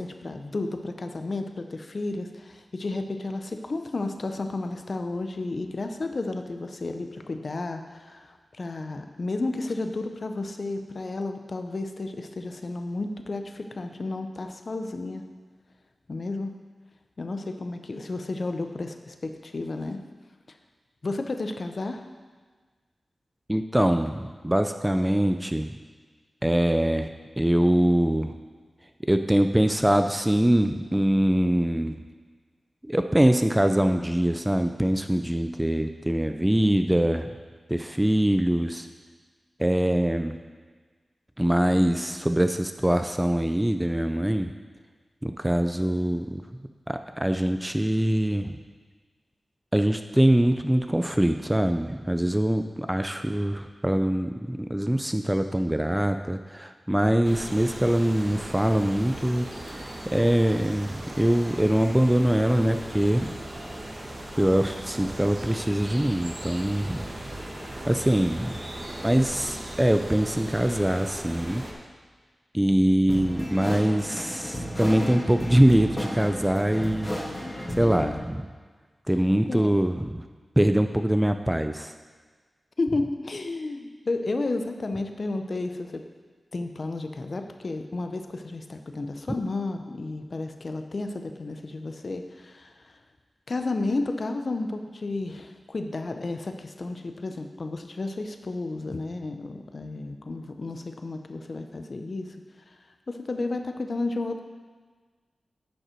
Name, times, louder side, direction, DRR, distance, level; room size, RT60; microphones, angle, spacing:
voice 1, 0.0-15.2 16.1-16.5 17.2-20.0 21.0-22.0 77.8-78.2 79.5-79.7 82.8-86.0 86.5-92.7 93.5-102.3 103.1-104.4, left 2 dB, 50° left, 6 dB, 0.6 m, -32 dB
voice 2, 23.5-25.7 26.4-27.1 27.4-28.3 29.1-32.0 32.9-37.3 37.7-38.9 39.6-40.4 41.4-44.5 45.2-46.4 46.9-48.6 49.7-59.5 59.7-63.3 64.4-67.0 67.9-68.5 69.0-71.6 72.5-77.2 77.8-78.5 79.1-80.2 80.6-81.9, right 1 dB, 10° right, 7 dB, 0.4 m, -23 dB
sound 1, 57.2-71.7, right 1 dB, 35° right, 1.3 m, -38 dB
sound 2, 73.1-78.2, equal, 15° left, 1.8 m, -33 dB
10.0 x 5.4 x 4.5 m, 1.4 s
wide cardioid pair, 80°, 0 cm